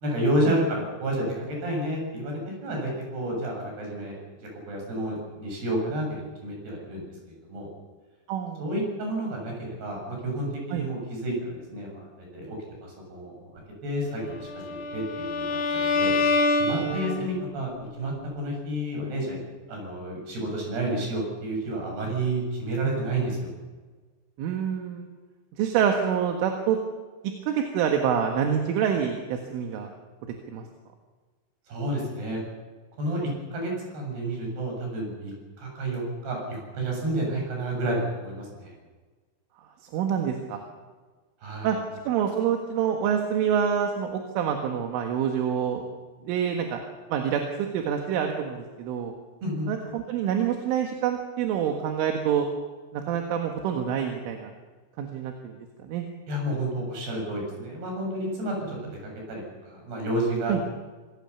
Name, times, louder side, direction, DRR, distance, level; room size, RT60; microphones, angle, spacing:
voice 1, 0.0-7.7 8.6-13.5 13.8-16.1 16.5-17.7 18.0-19.4 19.7-23.5 31.7-32.4 33.0-38.7 41.4-41.7 49.4-49.7 56.3-60.6, right 1 dB, 55° right, 0 dB, 9.3 m, -30 dB
voice 2, 8.3-8.7 10.7-10.8 16.8-17.3 24.4-25.1 25.6-26.8 27.5-29.9 30.5-30.6 39.8-40.6 41.6-41.8 42.1-45.8 46.2-46.8 47.1-49.1 49.7-52.5 52.9-54.5 55.0-55.5 55.8-56.0 58.6-58.8 60.5-60.6, right 8 dB, 80° right, 3 dB, 4.1 m, -27 dB
Bowed string instrument, 14.4-17.5, left 3 dB, 55° left, 3.8 m, -26 dB
26.0 x 18.5 x 7.1 m, 1.4 s
omnidirectional pair, 5.6 m